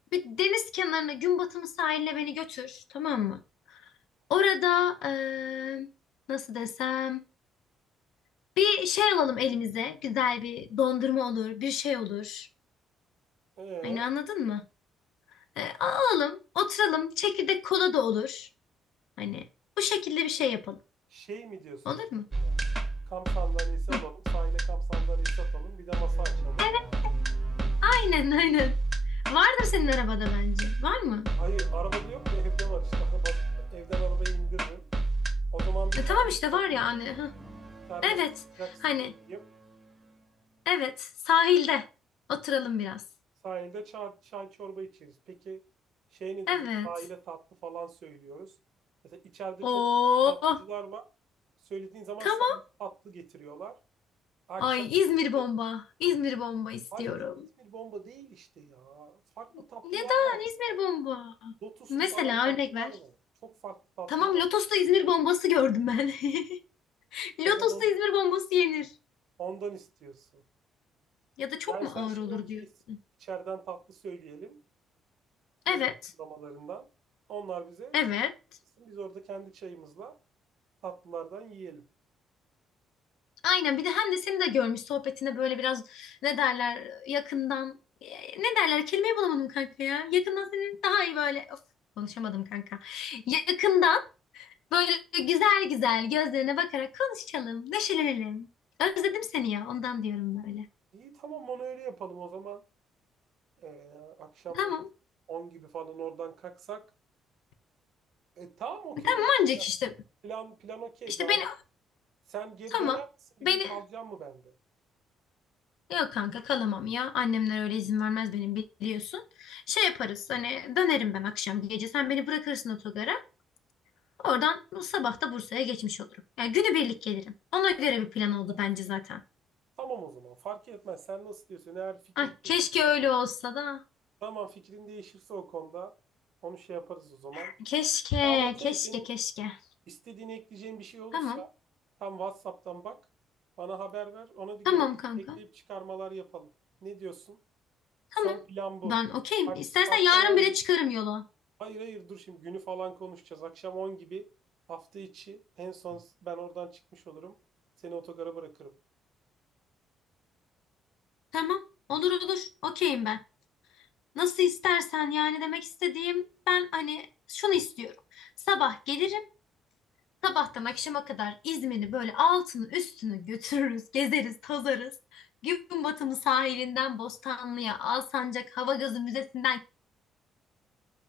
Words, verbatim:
Bir deniz kenarına, gün batımı sahiline beni götür, tamam mı? Orada eee, nasıl desem bir şey alalım elimize. Güzel bir dondurma olur, bir şey olur. Hani Ee, anladın mı? E, alalım, oturalım. Çekirdek kola da olur. Hani bu şekilde bir şey yapalım. Şey mi diyorsun? Olur mu? Kamp sandalyesi alalım. Sahile kamp sandalyesi atalım. Bir de masa açalım. Evet, aynen aynen. Vardır senin arabada bence. Var mı? Hayır, arabada yok da evde var işte. Bak, evden arabayı indiririm. O zaman bir E, tamam işte var yani. Hı. Evet. Hani yap. Evet, sahilde oturalım biraz. Sahilde çay, çay çorba içeriz. Peki şey ne dedik? Evet. Sahile tatlı falan söylüyoruz. Mesela içeride çok Oo. tatlıcılar var. Söylediğin zaman sana Tamam. tatlı getiriyorlar. Akşam Ay İzmir bomba. İzmir bomba hayır, istiyorum. İzmir bomba değil işte ya. Farklı tatlılar var. Neden İzmir bomba? Lotuslu falan Mesela örnek tatlılar ver. var. Çok farklı Tamam tatlılar. Lotus'ta İzmir bombası gördüm ben. O Lotus'ta zaman İzmir bombası yenir. ondan istiyorsun. Ya da çok Yani mu sen ağır olur şimdiden biz diyorsun? içeriden tatlı söyleyelim. Yemek Evet. uygulamalarından. Onlar bize Evet. biz orada kendi çayımızla tatlılardan yiyelim. Aynen bir de hem de seni de görmüş sohbetine böyle biraz ne derler yakından e, ne derler kelimeyi bulamadım kanka ya. Yakından seni daha iyi böyle of, konuşamadım kanka. Yakından böyle güzel güzel gözlerine bakarak konuşalım, neşelenelim. Özledim seni ya ondan diyorum böyle. İyi, tamam, onu öyle yapalım o zaman. Ee, akşam Tamam. on gibi falan oradan kalksak. E, tamam, okey. Tamam ancak işte Plan plan okey. işte beni Daha sen geri tamam döner misin? Bir gün beni kalacağım mı bende? yok kanka kalamam ya. Annemler öyle izin vermez benim biliyorsun. Şey yaparız hani dönerim ben akşam gece. Sen beni bırakırsın otogara. Oradan bu sabah da Bursa'ya geçmiş olurum. Yani günübirlik gelirim. Ona göre bir plan oldu bence zaten. Tamam o zaman. Fark etmez. Sen nasıl diyorsun? Eğer Ah, fikrin keşke değişirse, öyle olsa da. tamam, fikrin değişirse o konuda onu şey yaparız o zaman. Keşke, Ama tabii keşke, benim keşke. istediğini ekleyeceğin bir şey Tamam. olursa tam WhatsApp'tan bak. Bana haber ver. Ona göre Tamam kanka. ekleyip çıkarmalar yapalım. Ne diyorsun? Tamam. Son plan bu. Ben okeyim. Ak- İstersen Akşam yarın bile on çıkarım yola. Hayır hayır, dur, şimdi günü falan konuşacağız. Akşam on gibi hafta içi en son ben oradan çıkmış olurum. Seni otogara bırakırım. Tamam. Olur olur. Okeyim ben. Nasıl istersen yani demek istediğim ben hani şunu istiyorum. Sabah gelirim. Sabahtan akşama kadar İzmir'i böyle altını üstünü götürürüz, gezeriz, tozarız. Gün batımı sahilinden Bostanlı'ya, Alsancak Hava Gazı Müzesi'nden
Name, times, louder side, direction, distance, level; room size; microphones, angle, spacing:
voice 1, 0.1-3.4 4.3-5.9 6.3-7.2 8.6-12.5 13.8-14.6 15.6-18.5 19.2-19.4 19.8-20.8 21.9-22.3 23.9-24.0 26.6-26.8 27.8-28.8 29.1-31.3 36.0-37.3 38.0-38.3 38.8-39.1 40.7-41.9 42.3-43.0 46.5-46.9 49.6-50.6 52.2-52.6 54.6-57.3 59.8-61.5 61.9-62.9 64.1-66.6 67.1-68.9 71.4-73.0 75.7-76.1 77.9-78.3 83.4-91.6 92.0-94.0 94.3-98.5 98.8-100.7 104.5-104.9 109.0-109.9 111.1-111.5 112.7-113.0 113.4-113.8 115.9-123.2 124.2-126.1 126.4-129.2 132.2-133.8 137.3-139.6 141.1-141.4 144.7-145.4 148.1-148.4 148.8-151.2 161.3-161.6 161.9-163.2 164.2-169.2 170.2-179.6, left 9 dB, 75° left, 0.3 m, -28 dB
voice 2, 13.6-14.1 21.1-22.0 22.4-22.5 23.1-26.7 31.4-33.4 33.7-34.9 35.5-36.7 37.9-38.2 38.6-39.4 43.4-45.6 46.2-48.5 49.0-49.7 50.3-51.0 51.7-53.8 54.5-54.8 56.9-57.3 57.6-60.4 60.7-60.8 61.6-63.1 63.4-64.3 67.4-67.9 69.4-70.3 71.7-72.7 73.2-74.6 75.7-75.9 76.2-76.9 77.3-78.0 78.8-80.1 80.8-81.8 100.9-102.6 103.6-104.7 105.3-106.8 108.4-109.2 109.5-109.6 110.2-111.5 112.3-113.1 113.4-114.5 129.8-132.3 134.2-135.9 136.4-137.5 138.2-139.1 139.9-141.5 142.0-143.0 143.6-144.9 145.2-146.5 146.8-147.4 148.1-148.9 149.5-149.6 149.9-150.5 151.6-154.3 154.7-157.4 157.8-158.7, right 6 dB, 65° right, 0.4 m, -41 dB
sound 1, 22.3-39.5, right 3 dB, 20° right, 0.6 m, -30 dB
2.4 x 2.2 x 3.0 m
hypercardioid pair, 55°, 0 cm